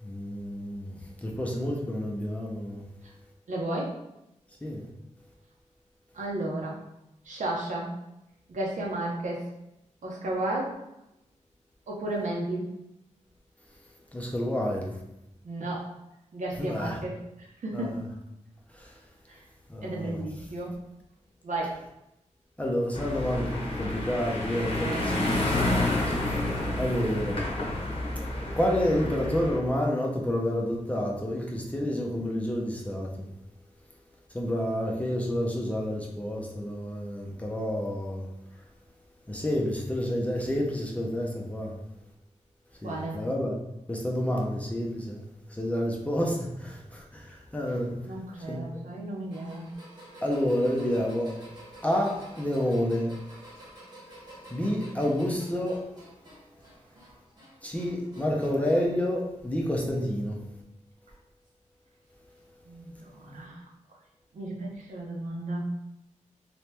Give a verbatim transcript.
Mm, risposte multiple non abbiamo, no? Le vuoi? Sì. Allora, Sciascia, Garcia Marquez, Oscar Wilde oppure Mandy? Oscar Wilde. No, Garcia Marquez. Ah. Ed è bellissimo. Vai. Allora, sono domande complicate. Allora, quale imperatore romano è noto per aver adottato il cristianesimo come religione di Stato? Sembra che io so già la risposta, no? Però è semplice, te lo sai già, è semplice secondo te sta qua. Sì. Quale? Eh, vabbè, questa domanda è semplice, sai già la risposta? eh, non credo, sì. Sai, non mi viene. Allora, vediamo. A. Nerone, B. Augusto, C. Marco Aurelio, D. Costantino. Allora, mi ripeti la domanda?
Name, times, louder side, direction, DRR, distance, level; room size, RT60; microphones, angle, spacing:
voice 1, 0.0-2.8 4.6-4.9 14.1-14.9 16.6-17.0 17.7-18.0 18.7-18.9 19.7-20.2 22.6-26.1 26.8-27.4 28.6-33.3 34.3-38.3 39.3-41.7 42.8-43.6 43.9-45.2 45.5-48.0 48.5-48.6 50.2-51.3 51.8-53.1 54.5-55.8 57.6-60.4, equal, 10° left, -2 dB, 0.6 m, -29 dB
voice 2, 3.5-3.9 6.1-6.7 7.3-7.9 8.5-9.4 10.0-10.7 11.9-12.7 15.4-15.8 16.3-17.1 17.6-18.0 19.3-19.4 19.8-20.7 21.4-21.8 24.8-25.1 42.8-43.2 48.1-49.7 62.7-63.6 64.3-65.7, right 1 dB, 75° right, -3 dB, 0.9 m, -33 dB
sound 1, 22.9-29.6, left 1 dB, 45° left, 0.8 m, -29 dB
sound 2, 49.3-59.0 59.4-60.0 61.1-61.2 62.3-62.4, right 1 dB, 30° right, 1.1 m, -50 dB
3.0 x 3.0 x 3.3 m, 0.87 s
wide cardioid pair, 150°, 13 cm